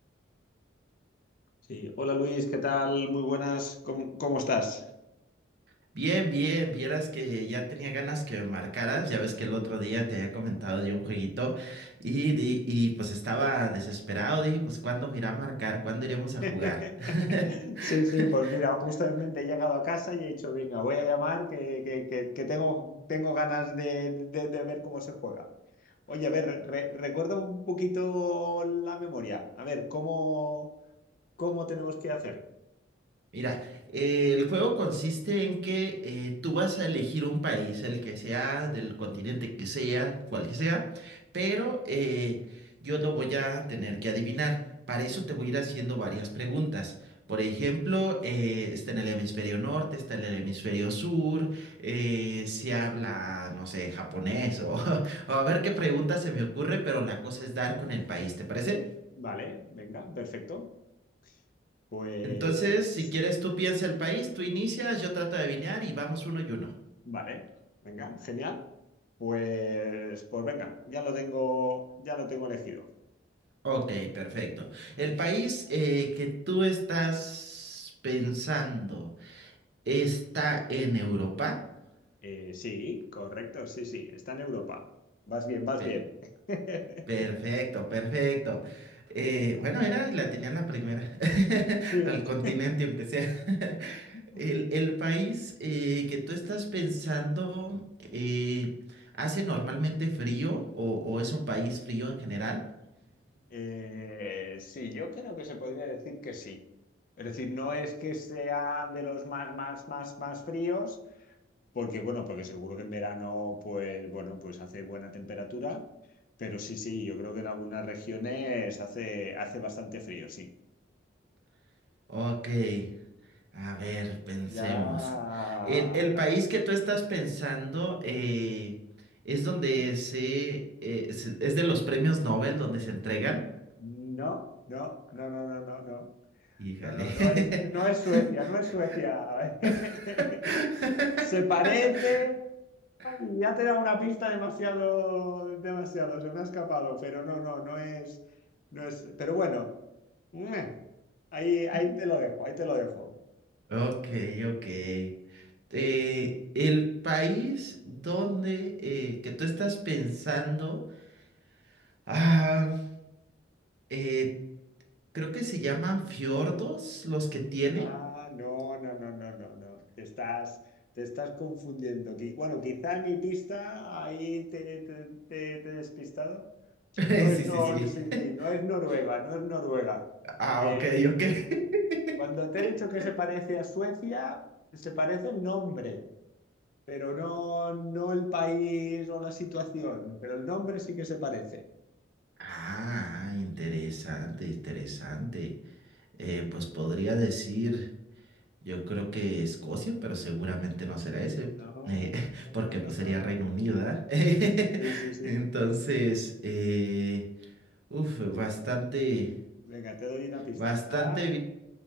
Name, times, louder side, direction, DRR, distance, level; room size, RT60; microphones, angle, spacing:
voice 1, 1.7-4.8 16.4-17.1 17.5-25.5 26.1-30.7 31.4-32.4 45.0-45.2 59.2-60.7 61.9-62.8 67.1-67.4 67.8-68.6 69.2-72.8 82.2-84.8 85.3-86.1 86.5-87.0 91.9-92.5 94.3-94.4 103.5-106.6 107.2-111.0 111.7-115.8 116.4-120.5 124.5-126.0 133.8-136.1 136.8-140.2 141.3-142.4 143.0-148.2 148.7-149.7 150.3-150.7 151.3-153.1 167.8-170.6 171.0-176.5 177.1-180.1 180.6-181.1 182.2-184.4 184.7-186.0 186.9-191.6 201.6-203.3 204.8-205.4 209.6-211.2, left 3 dB, 45° left, 5 dB, 0.4 m, -32 dB
voice 2, 5.9-17.4 17.8-18.3 33.3-44.6 44.9-46.9 47.3-58.8 62.2-66.7 73.6-79.5 79.9-81.6 85.8-85.9 87.1-97.8 98.1-98.7 99.2-102.6 122.1-122.9 123.5-125.1 125.4-128.7 129.2-133.4 136.6-137.3 139.6-139.8 140.2-141.3 141.9-142.2 143.0-143.1 151.8-151.9 153.7-155.4 155.7-160.8 162.1-162.8 163.9-164.3 165.1-167.9 177.0-177.8 180.4-181.5 181.9-182.1 182.6-182.7 192.4-195.5 196.2-197.9 198.7-201.5 201.9-207.2 207.9-209.3 210.6-211.4, right 2 dB, 55° right, 1 dB, 0.7 m, -30 dB
3.3 x 3.0 x 3.4 m, 0.89 s
head